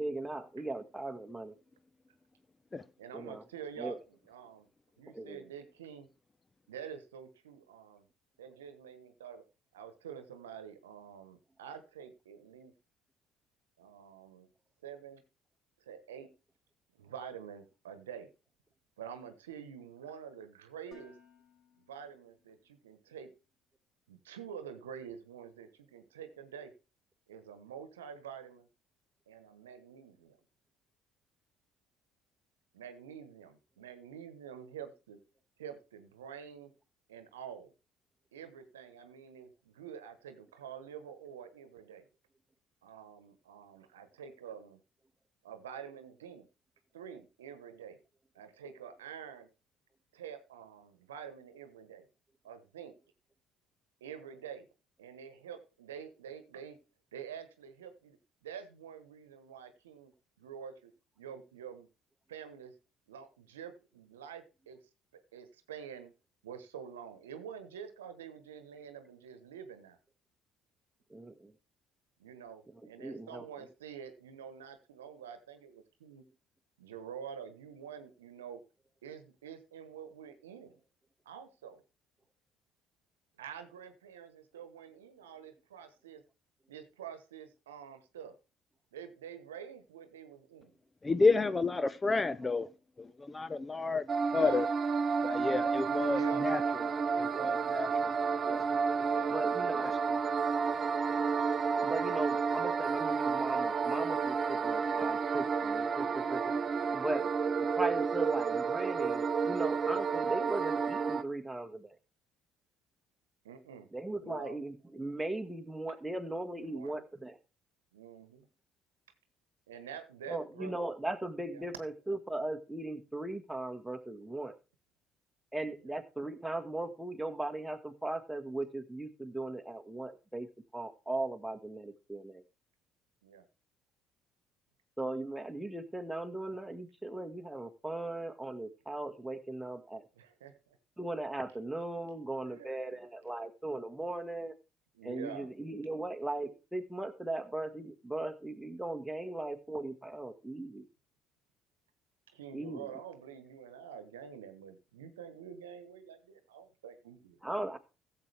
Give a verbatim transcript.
Digging out. We got retirement money. And I'm gonna tell y'all, um, you said that, King, that is so true. Um, that just made me thought. I was telling somebody, um, I take at least um seven to eight vitamins a day. But I'm gonna tell you one of the greatest vitamins that you can take. Two of the greatest ones that you can take a day is a multivitamin and a magnesium. Magnesium. Magnesium helps the helps the brain and all. Everything. I mean, it's good. I take a cod liver oil every day. Um, um, I take a, a vitamin D three every day. I take a iron tap um, vitamin every day. A zinc every day, and it help. They they they they actually help you. That's one reason why King George, your your family's long, life exp span was so long. It wasn't just because they were just laying up and just living now. Mm-mm. You know, and then someone said, you know, not too long ago, I think it was King Gerard or you one, you know, it's it's in what we're eating also. Our grandparents and stuff weren't eating all this processed, this processed um stuff. They they raised what they was eating. They did have a lot of fried though. There was a lot of lard butter. But yeah, it was natural. It was natural. But you know, but you know, I'm gonna say let me use mama. Mama was cooking uh, but prior to like granny, you know, honestly, they wasn't eating three times a day. Mm-mm. They was like maybe one. They'll normally eat once a day. Mm-hmm. And that, that so, you know, that's a big yeah. difference too for us eating three times versus once. And that's three times more food your body has to process, which is used to doing it at once based upon all of our genetic D N A. Yeah. So you man, you just sitting down doing that, you chilling, you having fun on this couch, waking up at two in the afternoon, going to bed at like two in the morning, and yeah. you just eat your weight. Like six months of that, bro, you, bro, you gonna gain like forty pounds easy. King, easy. Bro, I don't believe you and I gain that much. You think we'll gain weight like that? I don't think we will. I don't.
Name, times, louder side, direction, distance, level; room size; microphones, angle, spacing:
voice 1, 0.0-1.6 3.1-3.4 3.8-4.0 5.1-5.4 71.1-71.5 73.0-73.5 92.4-92.5 99.3-99.9 101.8-106.4 106.9-107.3 107.8-111.9 113.9-117.4 120.3-124.5 125.5-130.5 130.7-132.4 135.0-140.0 141.0-144.5 145.0-150.9 152.5-152.9 157.4-157.8, right 2 dB, 5° right, 1.7 m, -38 dB
voice 2, 3.0-4.7 5.0-6.1 6.7-8.1 8.4-9.4 9.7-12.7 13.8-14.5 14.8-15.2 15.8-16.3 16.9-18.3 19.0-21.1 21.9-23.3 24.1-26.7 27.3-28.7 29.3-30.4 32.7-35.2 35.6-36.7 37.1-37.7 38.3-42.1 42.8-44.8 45.4-46.5 46.9-48.0 48.3-49.5 50.1-52.1 52.4-52.9 54.0-54.7 55.0-56.8 57.1-58.2 58.4-60.1 60.4-60.9 61.2-61.9 62.3-62.7 63.1-64.8 65.1-66.1 66.4-70.0 72.2-76.2 76.8-78.6 79.0-80.8 81.2-81.8 83.4-86.2 86.7-88.3 88.9-90.7 94.3-94.7 96.1-96.5 98.9-99.5 113.4-113.9 114.2-114.6 116.6-117.0 117.9-118.5 119.7-120.7 121.4-121.6 125.8-126.0 133.2-133.5 140.1-140.8 142.5-143.0 144.9-145.5 152.3-157.4, right 8 dB, 85° right, 1.1 m, -47 dB
Dishes pots and pans, 20.9-23.0, left 4 dB, 50° left, 5.7 m, -63 dB
voice 3, 91.0-92.7 93.0-94.1 94.3-94.7 95.2-96.6 97.2-98.1 98.5-98.6 99.0-99.2 99.8-99.9, left 3 dB, 25° left, 0.7 m, -30 dB
sound 1, 94.1-111.2, right 5 dB, 45° right, 0.7 m, -31 dB
16.0 x 7.5 x 3.4 m
hypercardioid pair, 55°, 0 cm